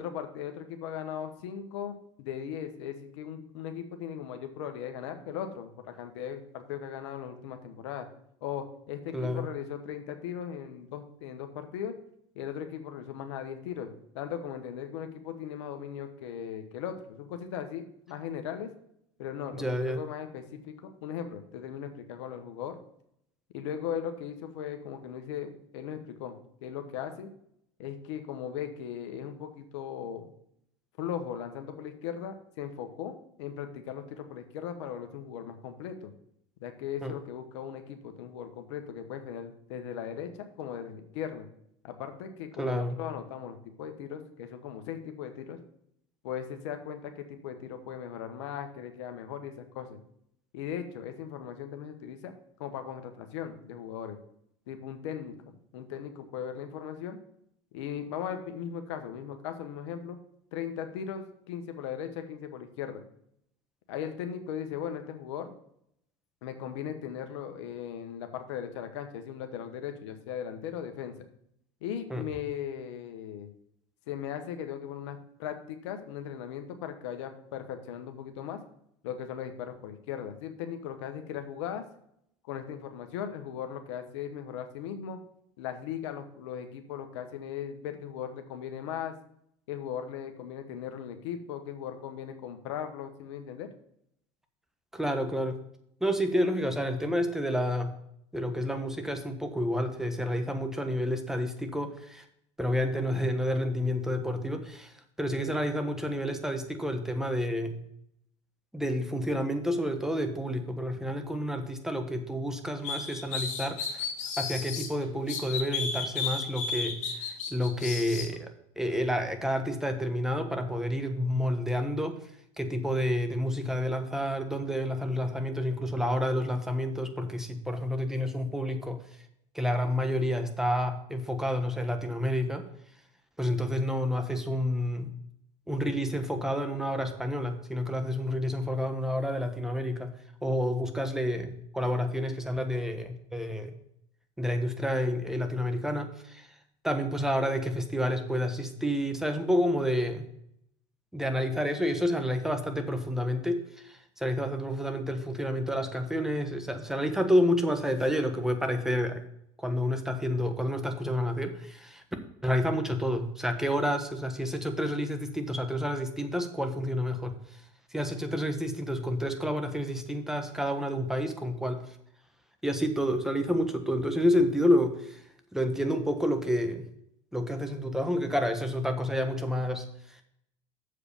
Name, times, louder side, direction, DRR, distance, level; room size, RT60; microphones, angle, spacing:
voice 1, 0.0-8.1 8.4-11.9 12.3-18.7 19.2-22.8 23.5-27.3 27.8-30.3 31.0-36.1 36.6-41.5 41.8-45.6 46.2-50.0 50.5-52.3 52.6-54.2 54.7-57.2 57.7-60.2 60.5-63.0 63.9-65.5 66.4-71.1 71.8-73.5 74.1-78.6 79.0-81.8 82.4-85.2 85.6-89.1 89.7-93.7, left 9 dB, 80° left, 7 dB, 1.2 m, -38 dB
voice 2, 9.1-9.5 19.5-20.0 37.0-37.1 42.6-43.0 72.1-72.2 94.9-95.6 96.0-97.9 98.3-102.2 102.6-107.7 108.7-114.1 114.4-122.2 122.6-129.0 129.5-132.7 133.4-135.1 135.7-140.1 140.4-143.8 144.4-146.5 146.8-150.2 151.1-159.2 159.6-162.0 162.4-167.6 167.9-171.8 172.6-175.2 175.5-176.9 177.3-180.2, equal, 5° right, 6 dB, 1.2 m, -29 dB
sound 1, 112.8-114.9 115.3-118.3, left 5 dB, 55° left, 2.2 m, -33 dB
7.4 x 4.9 x 6.7 m, 0.72 s
supercardioid pair, 100°, 15 cm